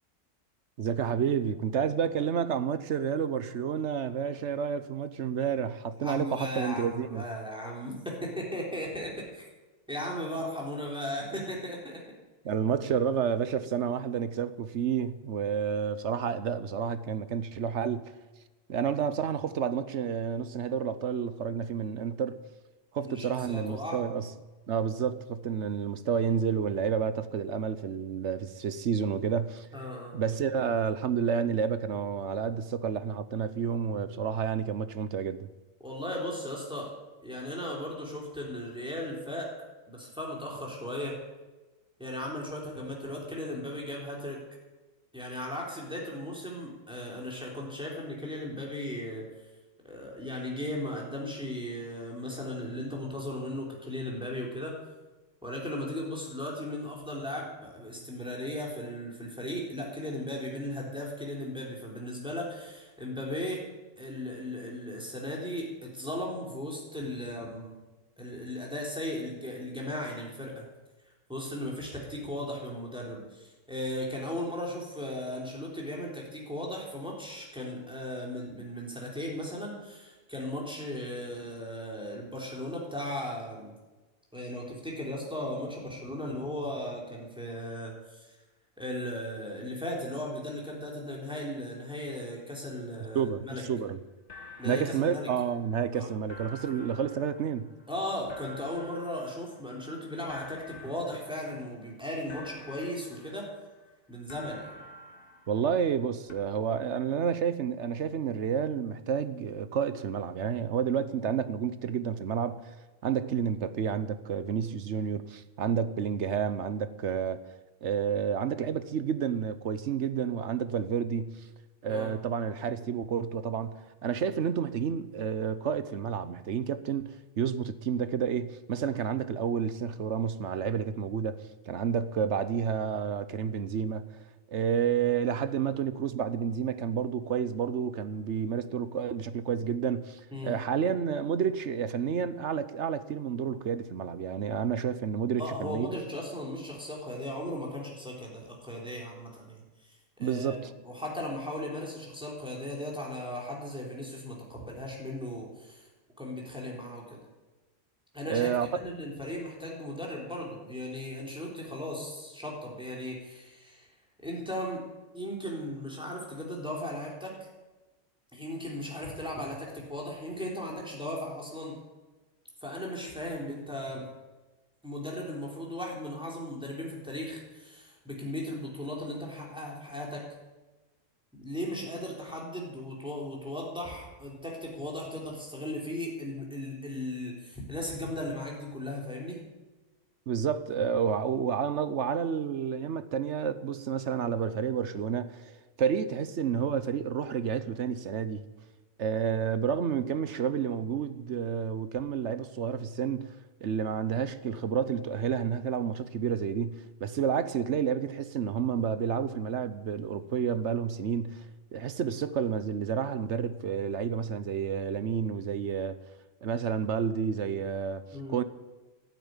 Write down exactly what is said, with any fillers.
ازيك يا حبيبي؟ كنت عايز بقى اكلمك عن ماتش الريال وبرشلونة يا باشا. ايه رايك في الماتش امبارح؟ حاطين عم عليكم حطه بنت عم لذينه. بقى يا عم يا عم بقى ارحمونا بقى يعني الماتش الرابع يا باشا في سنه واحده نكسبكم فيه، وبصراحه اداء بصراحه كان ما كانش له حل. انا قلت انا بصراحه انا خفت بعد ماتش نص نهائي دوري الابطال اللي خرجنا فيه من انتر. خفت بصراحه ان الشخصية المستوى تقع. يقص. اه بالظبط، خفت ان المستوى ينزل واللعيبه بقى تفقد الامل في ال- في السيزون وكده. اه اه بس لا، الحمد لله يعني اللعيبه كانوا على قد الثقه اللي احنا حاطينها فيهم، وبصراحه يعني كان ماتش ممتع جدا. والله بص يا اسطى، يعني انا برضو شفت ان الريال فاق، بس فاق متأخر شوية. يعني عمل شوية هجمات، الواد كيليان امبابي جاب هاتريك. يعني على عكس بداية الموسم، آه، انا شا... كنت شايف ان كيليان امبابي آه، آه، يعني جه ما قدمش آه، مثلا اللي انت منتظره منه ككيليان امبابي وكده. ولكن لما تيجي تبص دلوقتي، من افضل لاعب استمراريه في ال- في الفريق؟ لا، كيليان امبابي. من الهداف؟ كيليان امبابي. فبالنسبه لك امبابي ال- ال- ال- السنه دي اتظلم في وسط ال ال الاداء السيء الج- الجماعي للفرقه، في وسط ان مفيش تكتيك واضح من المدرب. آه، كان اول مره اشوف آه، انشيلوتي بيعمل تكتيك واضح في ماتش. كان آه، من من من سنتين مثلا. كان ماتش آه، برشلونه بتاع، لو تفتكر يا اسطى، ماتش برشلونة اللي هو كان في ال- اللي فات، اللي هو ده اللي كان ده نهائي نهائي كأس السوبر الملك. السوبر نهائي نهائي كاس كأس الملك، الملك. اه نهائي كاس اه الملك اللي خسر، اللي خلص ثلاثة اتنين. اه كنت اول مرة اشوف انشيلوتي بيلعب على تكتيك واضح فعلا، وبيبقى قاري الماتش كويس وكده، من زمن يعني. والله بص، هو انا انا شايف ان انا شايف ان الريال محتاج قائد في الملعب. يعني هو دلوقتي انت عندك نجوم كتير جدا في الملعب. عندك كيليان امبابي، عندك فينيسيوس جونيور، عندك بلينجهام، عندك آه، آه، عندك لعيبه كتير جدا كويسين جدا، وعندك فالفيردي. آه، اه طبعا الحارس تيبو كورتوا طبعا. انا شايف ان انتم محتاجين آه، قائد في الملعب، محتاجين كابتن يظبط التيم ده كده. ايه مثلا كان عندك الاول سيرخيو راموس مع اللعيبه اللي كانت موجوده، كان عندك بعديها كريم بنزيما. آه، لحد ما توني كروس بعد بنزيما كان برضو كويس، برضو كان بيمارس دوره القائد بشكل كويس جدا. آه، امم حاليا مودريتش فنيا اعلى اعلى كتير من دوره القيادي في الملعب. يعني انا شايف ان مودريتش اه هو فنيا مودريتش اصلا مش شخصية قيادية، عمره ما كان شخصية قيادية قيادية عامة يعني. آه، بالظبط. وحتى لما حاول يمارس الشخصية القيادية ديت على حد زي فينيسيوس، ما تقبلهاش منه، وكان بيتخانق معاه وكده. انا شايف آه، كمان ان الفريق محتاج مدرب برضه، يعني انشيلوتي خلاص شطب يعني. انت يمكن مش عارف تجدد دوافع لعيبتك، يمكن مش عارف تلعب على تكتيك واضح، يمكن انت ما عندكش دوافع اصلا. فانا مش فاهم انت، مدرب المفروض واحد من اعظم المدربين في التاريخ بكمية البطولات اللي انت محققها في حياتك، ليه مش قادر تحدد وتو- وتوضح تكتيك واضح تقدر تستغل فيه ال ال ال الناس الجامدة اللي معاك دي كلها؟ فاهمني؟ بالظبط. آه، وع- وعلى وعلى اليمة التانية تبص مثلا على فريق برشلونة. فريق تحس ان هو فريق الروح رجعت له تاني السنة دي. آه، برغم من كم الشباب اللي موجود، آه، وكم اللعيبة الصغيرة في السن اللي ما عندهاش الخبرات اللي تؤهلها انها تلعب ماتشات كبيرة زي دي. بس بالعكس بتلاقي اللعيبة دي تحس ان هم بقى بيلعبوا في الملاعب الأوروبية بقى لهم سنين. تحس بالثقة اللي اللي زرعها المدرب في لعيبة مثلا زي لامين، وزي آه، مثلا بالدي، زي آه، مم. كوندي.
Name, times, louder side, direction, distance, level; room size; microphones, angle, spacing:
voice 1, 0.8-7.3 12.4-18.1 18.7-22.4 22.9-24.3 24.7-29.7 30.1-35.5 93.1-94.0 94.6-97.7 105.5-112.7 113.0-117.4 117.8-121.4 121.8-134.0 134.5-146.0 150.2-150.7 158.3-158.7 190.3-195.5 195.8-198.5 199.0-203.3 203.6-211.5 211.7-216.0 216.4-218.4, right 7 dB, 65° right, 1.1 m, -30 dB
voice 2, 6.0-9.4 9.9-12.0 23.0-24.0 29.7-30.2 35.8-36.9 37.2-39.5 39.9-41.2 42.0-44.4 45.1-49.3 49.8-54.8 55.4-63.6 64.0-67.7 68.2-70.7 71.3-83.7 84.3-88.4 88.8-93.6 94.6-95.3 95.9-96.1 97.9-103.5 104.1-104.7 121.9-122.1 140.3-140.5 145.4-155.9 156.2-157.2 158.1-163.9 164.2-164.8 165.1-167.3 168.3-171.7 172.6-174.1 174.8-180.2 181.3-189.4 218.1-218.4, left 1 dB, 5° right, 3.7 m, -37 dB
sound 1, 93.9-94.0 94.3-95.9 96.3-100.0 100.3-101.9 102.3-103.9 104.3-106.0 106.3-106.4, left 1 dB, 45° left, 2.1 m, -49 dB
12.5 x 9.3 x 9.7 m
omnidirectional pair, 1.3 m